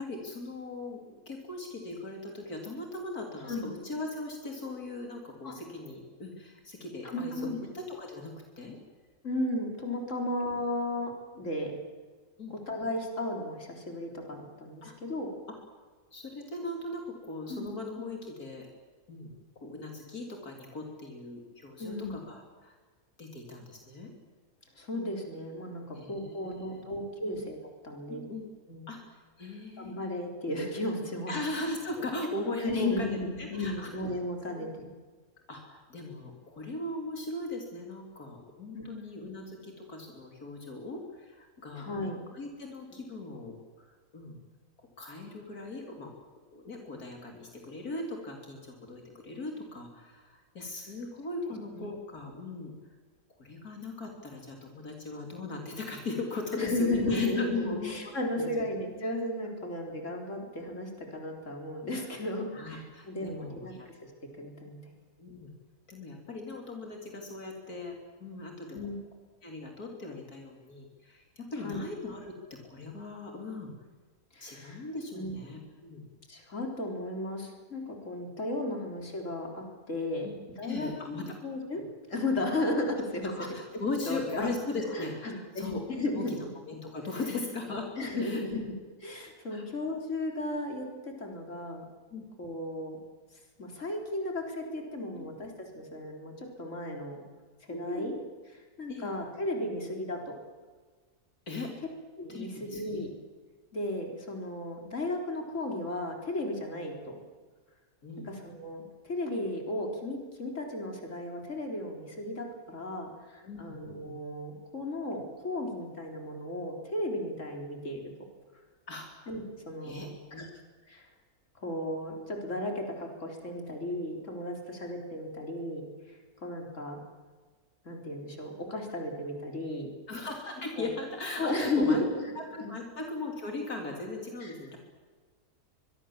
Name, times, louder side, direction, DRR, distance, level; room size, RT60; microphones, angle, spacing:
voice 1, 0.0-8.8 12.4-12.5 14.8-14.9 15.5-15.6 16.1-18.7 19.1-19.3 19.6-22.8 23.2-24.1 25.9-26.9 27.2-27.4 28.1-28.5 28.9-29.9 31.3-33.9 34.5-34.7 35.5-44.4 45.0-46.1 46.5-52.7 53.4-58.0 58.4-58.5 62.5-63.9 65.2-65.5 65.9-68.0 68.2-68.8 69.4-73.7 74.4-76.1 78.7-78.8 80.2-81.3 81.7-81.8 83.2-85.8 86.1-87.9 88.2-88.6 89.5-89.6 92.1-92.2 95.2-95.3 97.7-98.2 98.9-99.1 101.5-101.7 102.3-103.0 108.0-108.3 113.4-113.8 118.9-119.1 119.8-120.4 130.1-132.0 132.4-134.8, left 2 dB, 75° left, 1 dB, 3.7 m, -39 dB
voice 2, 7.0-7.6 9.2-11.7 12.5-15.3 17.5-17.7 21.8-22.1 24.8-28.2 28.7-28.8 29.4-29.5 29.8-31.4 32.6-34.9 38.7-38.9 41.7-42.2 51.5-51.9 56.5-63.7 64.4-64.8 68.7-68.9 71.6-71.8 74.3-74.8 75.1-75.4 76.3-80.3 80.6-81.8 82.1-83.3 84.0-84.5 84.8-86.3 88.0-88.7 89.0-91.8 92.4-93.0 93.6-97.2 97.7-98.2 98.8-100.3 102.2-103.1 103.7-107.2 108.2-118.0 119.3-120.1 120.4-120.5 120.9-121.1 121.6-127.0 127.8-129.9 130.8-130.9 131.4-132.2 132.6-132.7 134.4-134.5, left 1 dB, 50° left, 2 dB, 4.3 m, -34 dB
24.0 x 23.0 x 7.4 m, 1.4 s
omnidirectional pair, 1.6 m